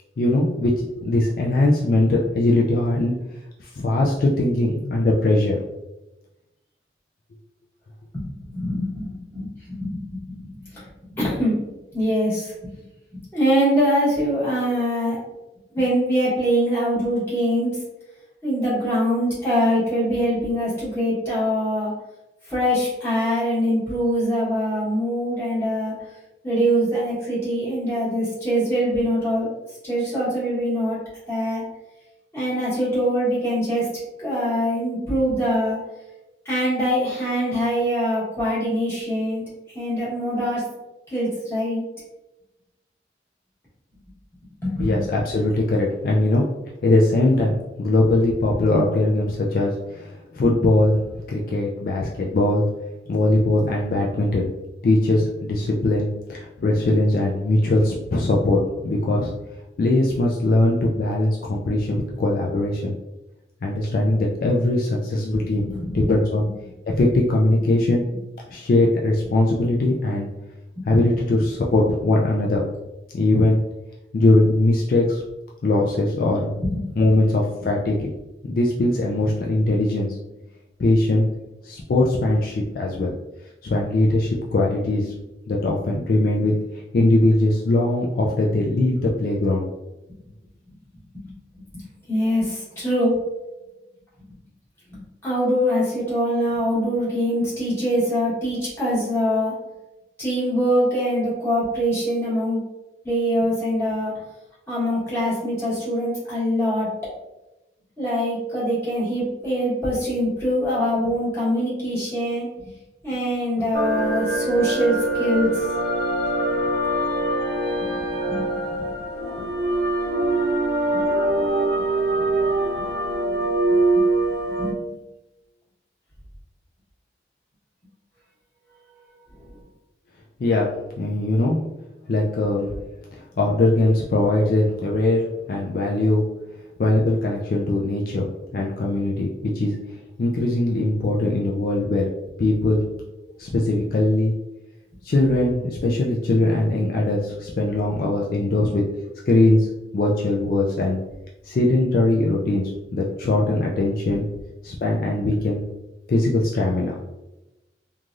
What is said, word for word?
you know, which this enhanced mental agility and fast thinking under pressure. Yes, and as you, uh, when we are playing outdoor games in the ground, uh, it will be helping us to get uh, fresh air and improves our mood and uh, reduce the anxiety and uh, the stress will be not all stress also will be not there. And as you told, we can just uh, improve the hand eye hand eye uh, coordination and uh, motor skills, right? Yes, absolutely correct. And you know, at the same time, globally popular outdoor games such as football, cricket, basketball, volleyball, and badminton teaches discipline, resilience, and mutual s- support because players must learn to balance competition with collaboration, understanding that every successful team depends on effective communication, shared responsibility, and ability to support one another, even during mistakes, losses, or moments of fatigue. This builds emotional intelligence, patience, sportsmanship as well. So, and leadership qualities that often remain with individuals long after they leave the playground. Yes, true. Outdoor, as you told now, outdoor games teaches uh, teach us uh, teamwork and the cooperation among players and uh, among classmates or students a lot. Like uh, they can help, help us to improve our own communication and uh, social skills. Yeah, you know, like uh, outdoor games provides a rare and value valuable connection to nature and community, which is increasingly important in a world where people, specifically children, especially children and young adults, spend long hours indoors with screens, virtual worlds, and sedentary routines that shorten attention span and weaken physical stamina.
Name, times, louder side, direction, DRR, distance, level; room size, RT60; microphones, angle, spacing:
voice 1, 0.2-3.2 3.6-5.6 44.8-46.5 46.8-52.7 53.1-54.5 54.8-59.3 59.8-62.9 63.6-65.7 65.9-66.4 67.0-68.1 68.5-70.3 70.9-72.6 73.1-73.6 74.1-75.2 75.6-76.5 77.0-78.1 78.5-80.2 80.8-81.3 81.6-83.1 83.6-85.1 85.5-89.7 130.4-131.6 132.1-132.7 133.4-136.3 136.8-139.8 140.2-142.1 142.4-142.8 143.4-144.3 145.0-149.7 149.9-151.0 151.4-154.3 154.6-155.6 156.1-157.0, left 2 dB, 55° left, -2 dB, 0.3 m, -21 dB
voice 2, 8.1-10.8 11.1-11.6 11.9-12.7 13.1-15.2 15.7-17.7 18.4-21.9 22.5-25.9 26.4-29.5 29.8-31.0 31.3-31.6 32.3-35.8 36.4-39.4 39.7-40.7 41.1-41.8 44.6-45.0 65.6-66.2 70.8-70.9 76.6-77.3 91.7-91.8 92.1-93.2 94.9-99.5 100.2-102.6 103.0-104.2 104.7-106.9 108.0-112.5 113.0-115.6 118.2-118.9 121.3-121.4 121.7-121.8 122.1-122.3 122.7-122.8 123.4-123.8 124.5-124.8 129.4-129.5, equal, 15° left, -10 dB, 1.3 m, -23 dB
sound 1, 113.7-124.7, right 2 dB, 60° right, 0.5 m, -23 dB
3.1 x 2.3 x 2.5 m, 1.0 s
head